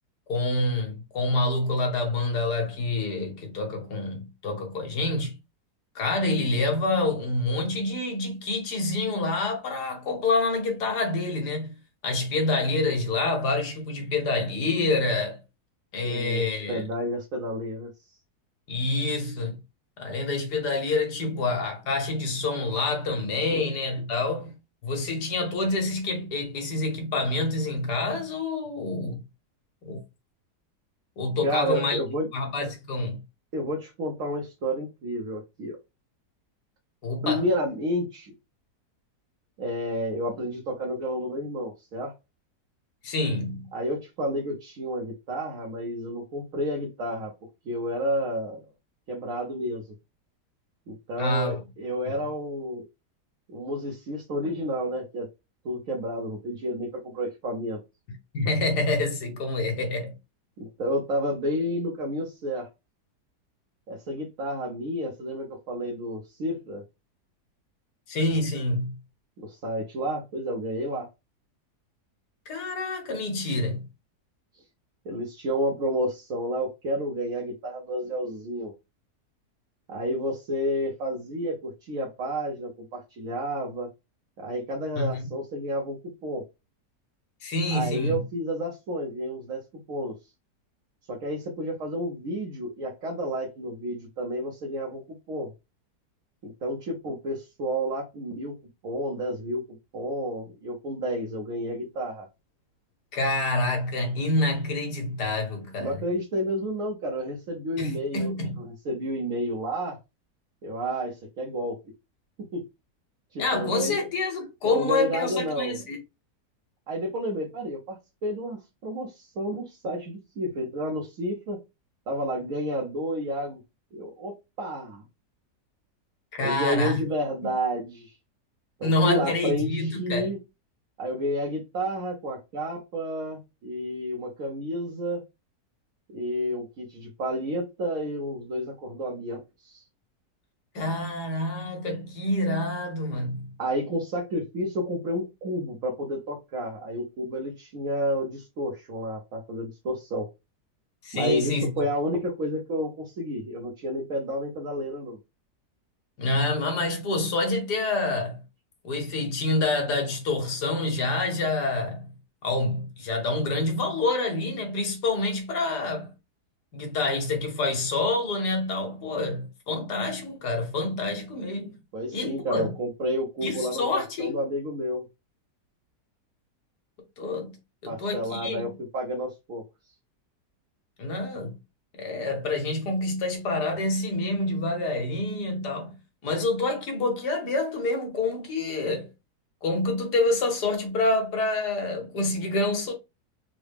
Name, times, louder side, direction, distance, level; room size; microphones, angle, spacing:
voice 1, 0.3-5.3 5.9-11.7 12.0-15.4 15.9-16.8 18.7-19.6 20.0-24.5 24.8-29.2 29.8-30.0 31.2-32.0 32.3-33.2 37.0-37.4 43.0-43.7 51.2-51.6 58.3-60.1 68.1-69.0 72.5-73.9 85.0-85.2 87.4-88.2 103.1-106.0 107.8-108.6 113.4-116.0 126.3-127.0 128.8-130.3 140.7-143.5 151.0-151.7 156.2-158.4 158.8-162.1 162.4-166.1 166.7-171.8 172.1-172.7 173.4-174.4 177.2-177.6 177.8-178.7 181.0-181.5 181.9-186.0 186.2-189.1 189.6-192.9, left 2 dB, 70° left, 1.6 m, -27 dB
voice 2, 16.0-17.9 23.5-23.6 31.4-32.3 33.5-35.8 37.2-38.3 39.6-42.1 43.7-47.3 47.7-48.6 49.1-49.8 50.9-52.8 53.5-55.3 55.6-57.8 60.6-62.7 63.9-66.8 69.4-71.1 75.0-78.7 79.9-83.9 84.4-86.5 87.7-89.6 89.9-90.2 91.1-95.5 96.4-98.5 98.8-99.6 99.9-102.3 105.8-108.3 108.6-110.0 110.6-111.8 112.5-112.6 113.3-114.0 114.6-115.7 116.9-121.6 122.1-123.6 123.9-125.0 126.4-128.1 128.8-130.4 131.0-135.2 136.1-139.8 143.6-150.3 151.1-155.2 171.9-175.0 177.9-179.6, equal, 60° right, 1.1 m, -30 dB
3.8 x 2.1 x 3.3 m
omnidirectional pair, 1.8 m